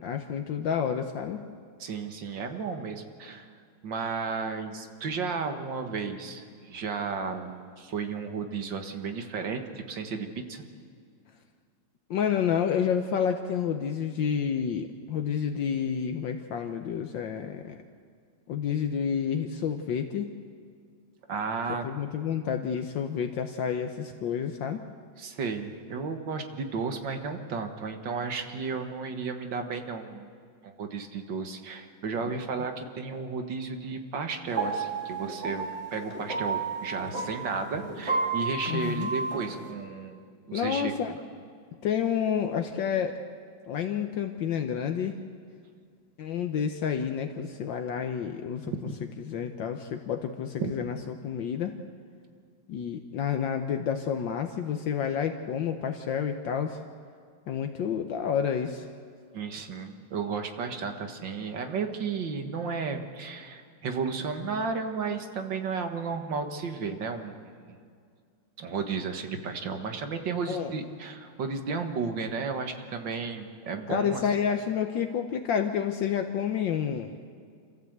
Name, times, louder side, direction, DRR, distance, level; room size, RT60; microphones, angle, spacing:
voice 1, 0.0-1.4 12.1-17.8 18.5-20.4 21.8-24.8 32.2-32.6 38.7-39.1 40.5-41.1 41.8-43.2 43.7-45.2 46.2-48.7 49.2-51.7 52.7-56.8 57.5-58.9 70.5-70.7 73.9-77.1, left 7 dB, 70° left, 5 dB, 1.5 m, -29 dB
voice 2, 1.8-3.5 3.8-10.6 21.3-21.9 25.2-30.3 30.6-40.2 40.5-40.9 48.6-48.9 50.6-50.7 59.3-67.5 68.6-74.2, right 5 dB, 65° right, 6 dB, 2.2 m, -33 dB
sound 1, 34.5-39.7, right 3 dB, 35° right, 2.8 m, -32 dB
27.5 x 14.5 x 8.0 m, 2.1 s
omnidirectional pair, 2.2 m